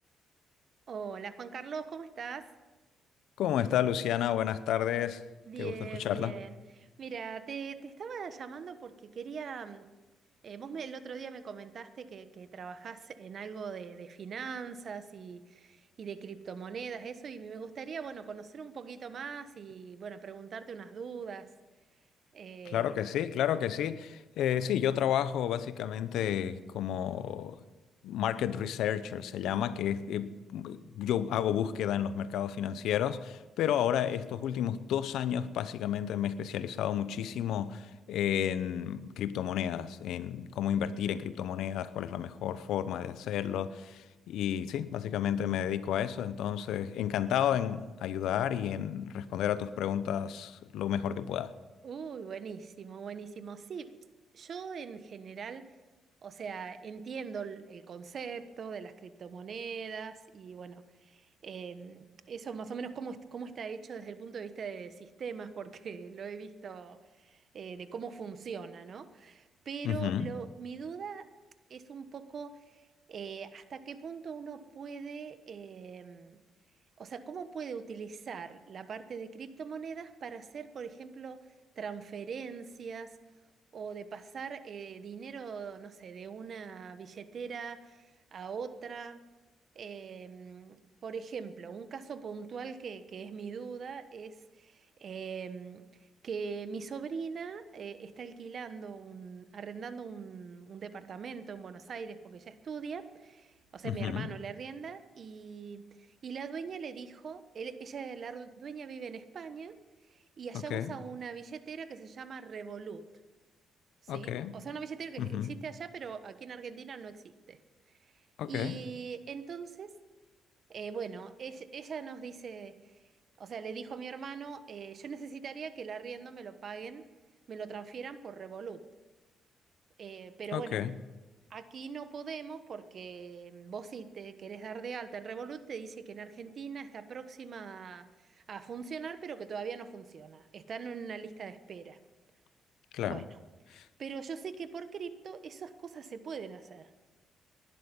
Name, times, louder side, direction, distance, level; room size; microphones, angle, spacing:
voice 1, 0.9-2.5 5.4-9.9 10.4-21.5 22.3-23.0 51.8-54.0 54.3-55.7 56.2-71.3 71.7-72.8 73.1-76.4 77.0-81.4 81.8-83.1 83.7-89.2 89.7-95.8 96.2-109.8 110.1-113.0 114.0-117.6 118.4-119.9 120.7-122.7 123.4-127.0 127.5-128.8 130.0-130.8 131.5-142.0 143.1-143.3 143.7-146.9, right 6 dB, 55° right, 1.1 m, -42 dB
voice 2, 3.4-5.2 5.6-6.4 22.6-27.6 28.0-51.5 69.8-70.3 103.8-104.3 110.7-110.9 114.1-114.5 115.2-115.5 118.4-118.8 130.5-130.9 142.9-143.2 143.7-143.9, left 10 dB, 80° left, 0.7 m, -31 dB
19.0 x 11.5 x 5.4 m
cardioid pair, 90°, 0 cm